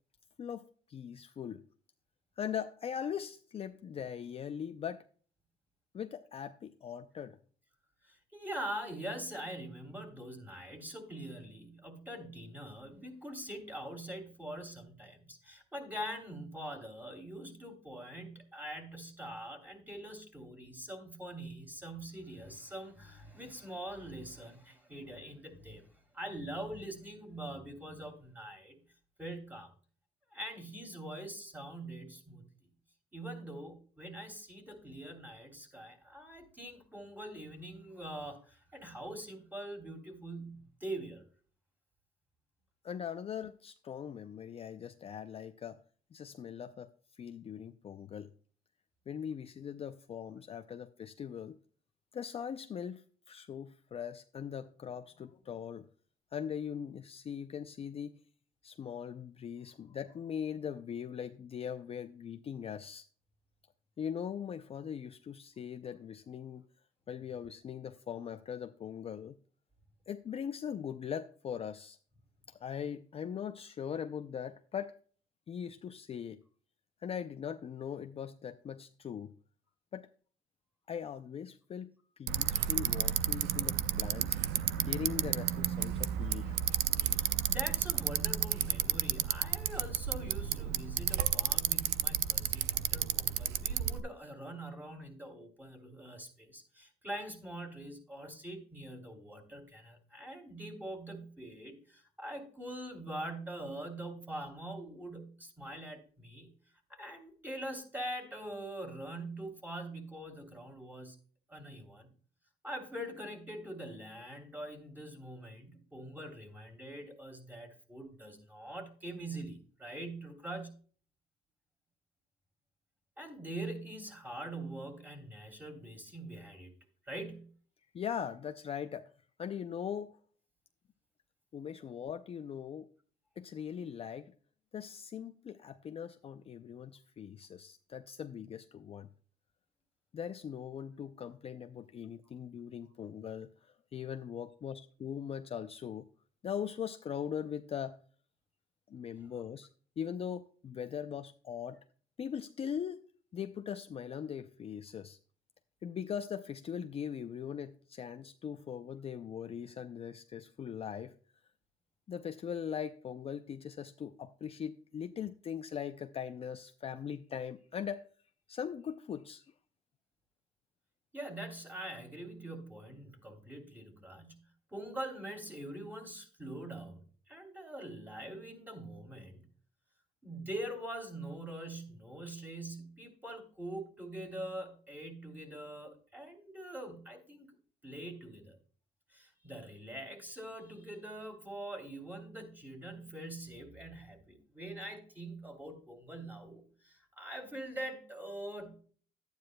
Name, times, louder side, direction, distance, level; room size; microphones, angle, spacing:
voice 1, 0.4-1.6 2.4-5.0 5.9-7.4 42.8-45.8 46.1-48.3 49.1-51.6 52.1-55.8 56.3-58.2 58.6-63.1 64.0-66.7 67.1-69.4 70.1-72.0 72.5-75.0 75.5-76.4 77.0-79.4 79.9-80.1 80.9-84.4 84.9-86.6 127.9-129.1 129.4-130.2 131.5-132.9 133.4-134.3 134.7-139.1 140.1-146.1 146.4-148.0 148.9-149.7 150.0-151.8 152.2-153.1 153.3-155.2 155.8-161.1 162.1-168.0 168.5-169.5, left 8 dB, 35° left, 0.4 m, -40 dB
voice 2, 8.0-28.8 29.2-29.7 30.3-32.4 33.1-41.3 87.2-106.5 106.9-111.2 111.5-112.1 112.6-120.8 123.2-126.7 127.1-127.5 171.1-174.4 174.7-179.4 180.2-187.5 187.8-188.6 189.1-198.8, right 1 dB, 10° right, 3.1 m, -44 dB
Bicycle, 82.3-94.0, right 11 dB, 85° right, 0.5 m, -32 dB
12.0 x 9.4 x 2.2 m
cardioid pair, 110°, 17 cm